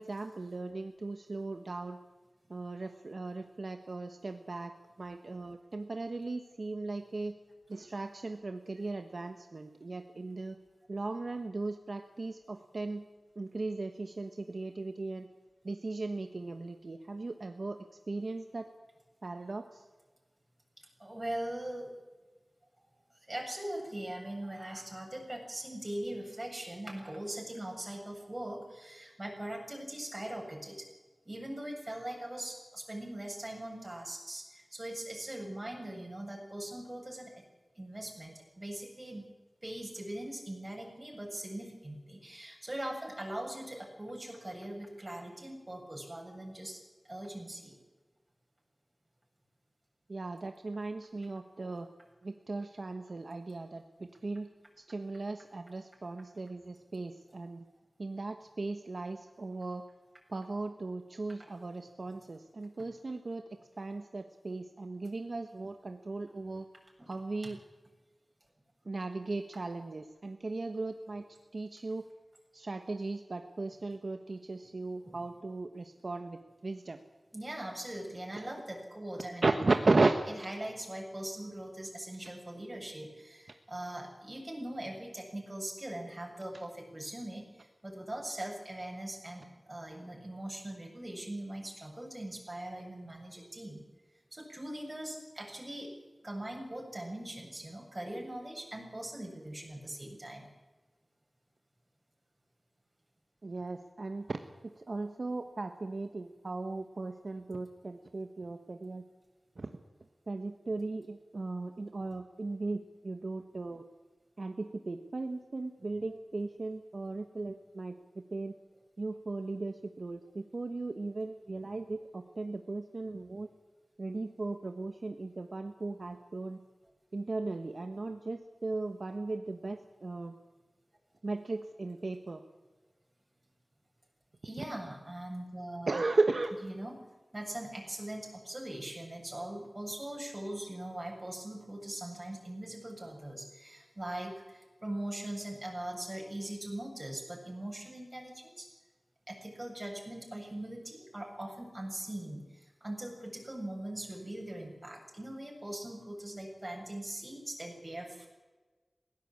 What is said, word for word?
example, learning to slow down, uh, ref, uh, reflect, or step back might uh, temporarily seem like a distraction from career advancement. Yet, in the long run, those practices often increase the efficiency, creativity, and decision making ability. Have you ever experienced that paradox? Well, absolutely. I mean, when I started practicing daily reflection and goal setting outside of work, my productivity skyrocketed, even though it felt like I was spending less time on tasks. So it's it's a reminder, you know, that personal growth is an investment. It basically pays dividends indirectly but significantly. So it often allows you to approach your career with clarity and purpose rather than just urgency. Yeah, that reminds me of the Viktor Frankl idea that between stimulus and response there is a space, and in that space lies our power to choose our responses. And personal growth expands that space and giving us more control over how we navigate challenges. And career growth might teach you strategies, but personal growth teaches you how to respond with wisdom. Yeah, absolutely. And I love that quote. I mean, it highlights why personal growth is essential for leadership. Uh, you can know every technical skill and have the perfect resume, but without self-awareness and uh, you know, emotional regulation, you might struggle to inspire or even manage a team. So true leaders actually combine both dimensions, you know, career knowledge and personal evolution at the same time. Yes, and it's also fascinating how personal growth can shape your career trajectory in, uh, in, uh, in ways you don't uh, anticipate. For instance, building patience or resilience might prepare you for leadership roles. Before you even realize it, often the person most ready for promotion is the one who has grown internally and not just the one with the best uh, metrics in paper. Yeah, and uh, you know, that's an excellent observation. It's all also shows, you know, why personal growth is sometimes invisible to others. Like promotions and awards are easy to notice, but emotional intelligence, ethical judgment, or humility are often unseen until critical moments reveal their impact. In a way, personal growth is like planting seeds that bear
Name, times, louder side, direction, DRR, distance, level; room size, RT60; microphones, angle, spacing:
voice 1, 0.0-2.0 2.5-4.7 5.0-7.4 7.7-10.6 10.9-13.0 13.3-15.3 15.6-17.8 18.1-18.7 19.2-19.8 50.1-51.9 52.2-54.5 54.9-57.6 58.0-59.8 60.3-66.6 67.1-67.6 68.8-71.2 71.5-72.0 72.5-77.0 78.4-78.5 79.4-80.1 103.4-109.0 109.6-109.7 110.3-113.8 114.4-118.5 119.0-123.5 124.0-126.6 127.1-130.4 131.2-132.4 135.9-136.6, right 3 dB, 75° right, 6 dB, 1.2 m, -36 dB
voice 2, 21.0-21.9 23.2-30.9 31.3-37.3 37.8-39.3 39.6-46.8 47.0-47.8 67.0-67.1 67.4-67.5 75.0-75.2 77.3-79.4 80.4-93.8 94.3-95.9 96.2-100.5 134.4-136.0 136.6-137.0 137.3-148.7 149.3-158.3, right 1 dB, 30° right, 1 dB, 7.2 m, -41 dB
20.5 x 17.0 x 8.6 m, 1.2 s
wide cardioid pair, 55°, 0 cm